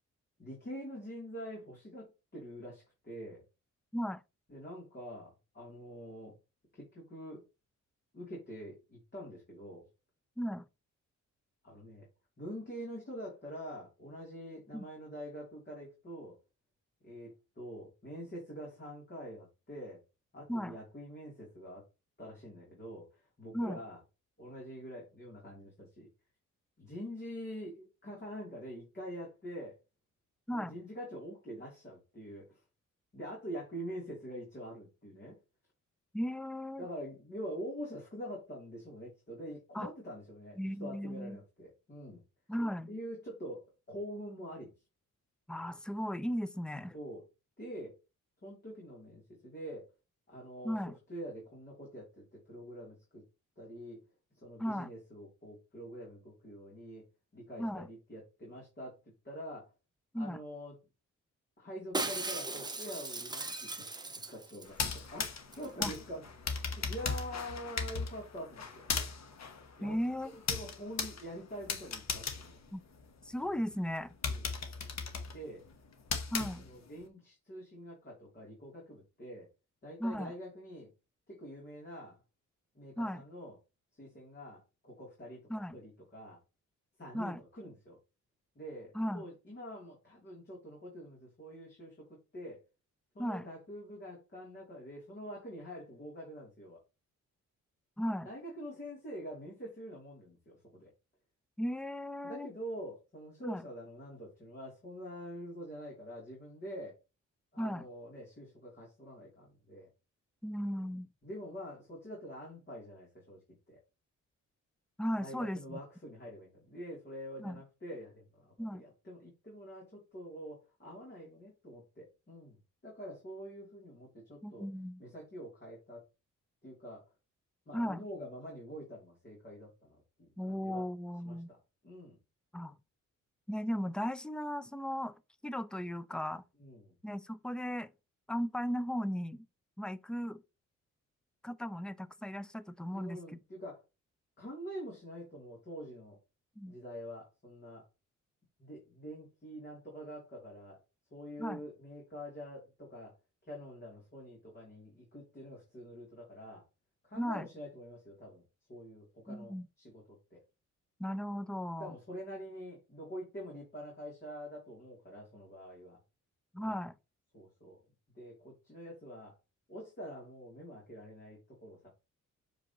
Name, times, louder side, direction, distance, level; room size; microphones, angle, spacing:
voice 1, 0.4-3.4 4.5-6.3 6.7-7.4 8.1-9.9 11.6-12.1 12.4-16.4 17.0-20.0 20.3-21.8 22.2-24.0 24.4-26.1 26.8-29.8 30.5-32.6 33.1-35.4 36.8-42.2 42.9-44.7 46.9-47.2 47.6-47.9 48.4-49.9 50.3-53.2 53.6-54.0 54.3-57.0 57.3-59.0 59.2-59.7 60.1-60.8 61.6-66.2 66.5-68.8 69.8-70.0 70.2-72.6 73.4-73.6 74.3-74.5 75.3-75.6 76.6-79.5 79.8-80.9 81.3-82.2 82.7-83.6 84.0-86.4 87.0-88.0 88.5-92.6 93.1-96.8 98.2-100.9 102.2-107.0 107.5-109.9 111.2-113.4 113.7-113.8 115.2-124.7 125.0-126.0 126.6-127.1 127.7-130.9 131.2-131.6 131.8-132.2 136.6-136.9 142.9-143.8 144.4-146.2 146.7-147.8 148.6-150.8 151.1-153.1 153.4-156.6 157.0-158.4 158.7-160.0 160.3-160.4 161.8-166.0 166.6-166.8 167.3-167.8 168.1-169.4 169.7-171.9, equal, 35° left, 3.1 m, -46 dB
voice 2, 36.1-36.9 39.7-39.9 40.6-41.4 42.5-42.9 45.5-46.9 50.6-51.0 54.6-54.9 57.6-57.9 60.1-60.4 65.8-65.9 69.8-70.4 72.7-72.8 73.2-74.1 76.3-76.6 80.0-80.3 83.0-83.2 85.5-85.7 87.1-87.4 88.9-89.2 93.2-93.5 98.0-98.3 101.6-102.5 103.4-103.6 107.6-107.8 110.4-111.1 115.0-115.8 117.4-117.6 118.6-118.8 124.4-125.0 127.7-128.0 130.4-131.5 132.5-132.7 133.5-135.1 135.4-136.4 137.0-137.9 138.3-139.5 139.8-140.4 141.4-143.2 146.6-146.7 151.4-151.6 157.2-157.5 159.3-159.7 161.0-162.0 166.5-166.9, equal, 5° left, 0.4 m, -36 dB
Shatter, 61.9-64.7 65.0-65.1 65.2-65.7 65.9-66.0, right 2 dB, 15° right, 0.8 m, -38 dB
sound 1, 64.7-73.4 73.8-73.9 74.2-77.0, left 5 dB, 60° left, 1.3 m, -38 dB
6.7 x 5.1 x 3.0 m
cardioid pair, 95°, 31 cm